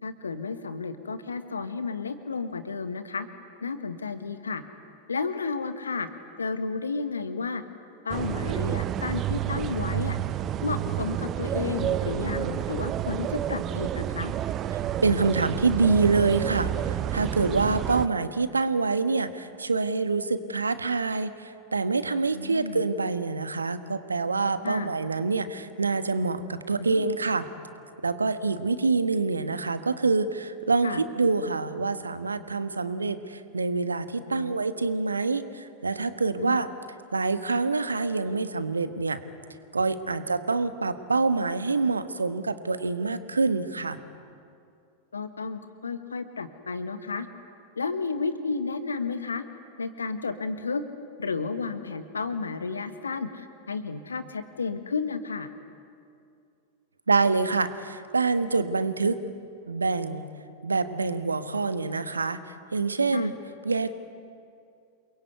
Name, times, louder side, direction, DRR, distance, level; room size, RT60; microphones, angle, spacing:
voice 1, 0.0-3.3 3.6-4.6 5.1-6.1 6.4-7.6 8.0-10.2 10.6-14.3 22.3-22.8 24.6-24.9 26.8-27.1 30.8-31.0 34.3-34.6 36.4-36.6 40.2-40.3 45.1-47.3 47.7-49.4 49.8-50.8 51.2-55.5 63.1-63.3, left 4 dB, 75° left, 10 dB, 1.6 m, -32 dB
sound 1, 8.1-18.1, right 11 dB, 30° right, 0.8 m, -30 dB
voice 2, 15.0-27.5 28.0-36.7 37.1-39.2 39.7-44.0 57.1-59.2 59.7-60.3 60.6-63.3 63.6-64.0, right 4 dB, 75° right, 11 dB, 1.4 m, -26 dB
28.5 x 22.5 x 8.1 m, 2.4 s
figure-of-eight pair, 90°, 0 cm